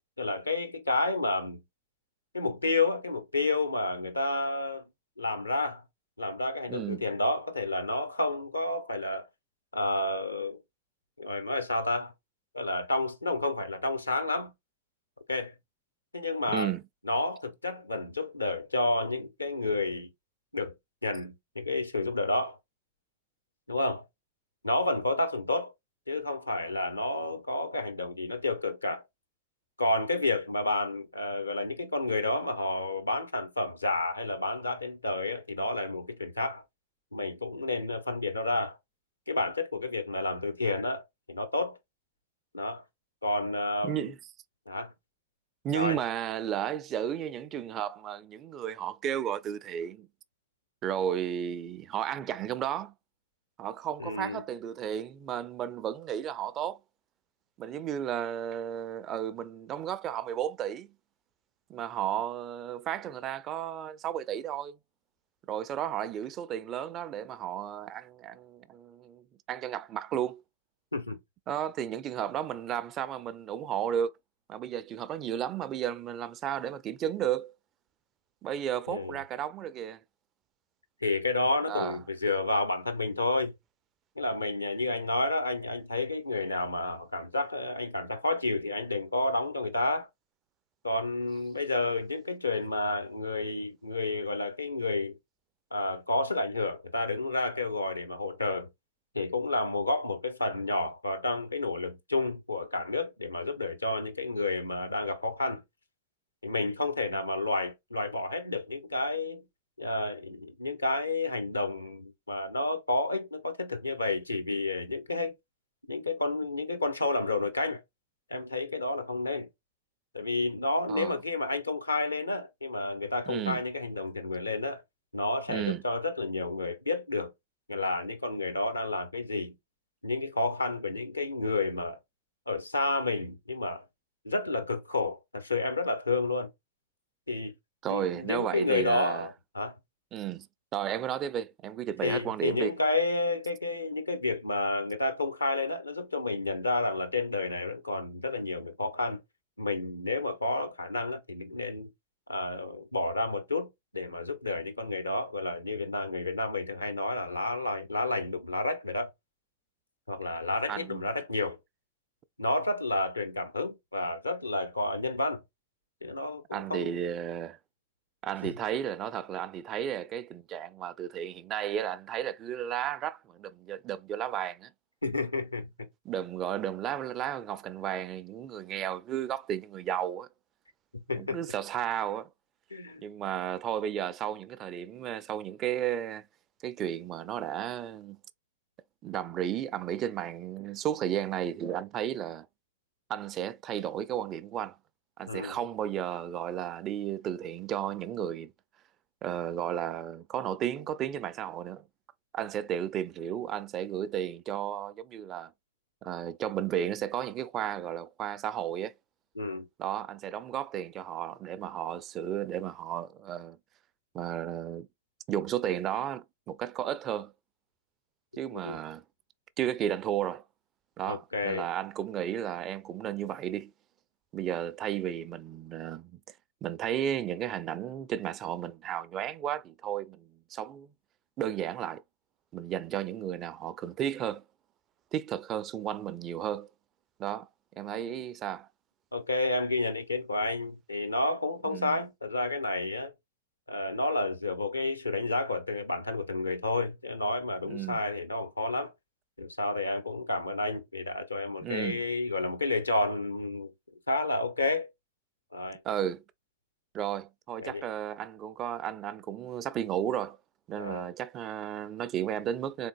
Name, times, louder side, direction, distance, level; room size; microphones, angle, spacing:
voice 1, 0.2-1.6 2.3-4.8 5.2-5.8 6.2-9.3 9.7-10.6 11.2-12.1 12.5-14.5 15.3-15.5 16.1-16.7 17.0-20.1 20.5-20.7 21.0-22.6 23.7-24.0 24.6-25.7 26.1-29.0 29.8-36.6 37.1-38.8 39.3-41.0 41.3-41.8 42.5-42.8 43.2-44.1 44.7-44.9 45.7-46.0 54.0-54.4 70.9-71.2 78.9-79.2 81.0-83.5 84.2-90.1 90.8-95.2 95.7-98.7 99.1-105.6 106.4-109.4 109.8-115.3 115.9-117.8 118.3-119.5 120.1-124.8 125.1-127.3 127.7-129.5 130.0-132.0 132.5-133.8 134.2-136.5 137.3-137.5 137.9-139.7 142.0-149.2 149.6-151.9 152.3-159.1 160.1-161.6 162.4-165.4 166.0-167.0 168.4-168.5 175.0-175.7 181.1-181.4 182.7-183.0 195.3-195.6 209.4-209.7 218.5-218.8 221.1-221.7 237.9-238.2 239.1-243.1 243.7-248.9 249.4-253.7 254.1-254.9 255.5-255.8 257.6-257.8 260.8-261.1, left 2 dB, 85° left, 0.8 m, -30 dB
voice 2, 6.7-7.1 16.5-16.8 43.8-44.2 45.6-50.1 50.8-52.9 53.6-56.8 57.6-60.9 61.7-64.8 65.5-70.4 71.5-74.1 74.5-77.5 78.4-80.0 81.7-82.0 120.9-121.2 123.3-123.6 125.5-125.8 137.8-139.3 140.1-140.5 140.7-142.7 160.7-161.0 166.5-167.6 168.2-174.7 176.1-180.3 181.1-182.3 183.0-186.3 186.6-188.2 189.0-192.5 193.1-194.8 195.2-198.5 199.2-201.8 202.3-205.5 206.0-208.9 209.8-213.6 214.1-214.9 215.3-217.3 218.4-219.0 219.6-220.4 221.0-223.7 224.3-226.2 226.6-230.9 231.4-232.0 232.5-234.4 235.1-236.7 237.2-237.5 237.8-238.7 241.6-242.0 247.7-248.0 251.6-252.0 255.8-256.2 256.9-260.4 260.7-262.9, right 10 dB, 30° right, 0.4 m, -33 dB
3.7 x 3.5 x 2.5 m
figure-of-eight pair, 95°, 0 cm